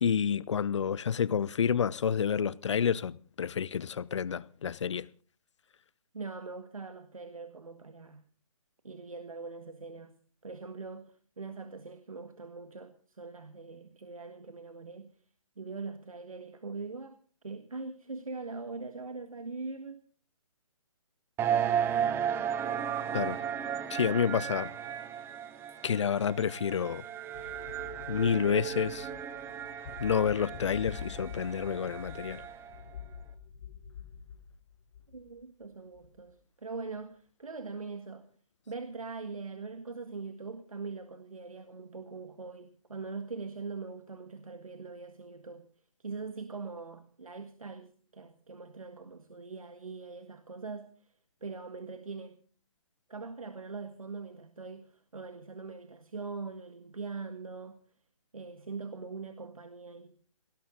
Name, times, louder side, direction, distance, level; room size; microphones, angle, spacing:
voice 1, 0.0-5.1 23.1-23.4 23.9-24.7 25.8-27.0 28.1-29.1 30.0-32.4, left 7 dB, 55° left, 0.8 m, -29 dB
voice 2, 6.1-8.2 8.8-10.1 10.4-15.1 15.6-17.2 17.4-20.0 35.1-38.3 38.7-45.7 46.0-50.9 51.4-52.4 53.1-57.8 58.3-60.2, right 4 dB, 80° right, 1.8 m, -42 dB
ab fog atmos, 21.4-32.8, right 9 dB, 15° right, 1.2 m, -35 dB
sound 1, 27.3-35.3 35.9-36.3, left 7 dB, 40° left, 3.5 m, -46 dB
19.5 x 18.0 x 3.8 m
figure-of-eight pair, 140°, 18 cm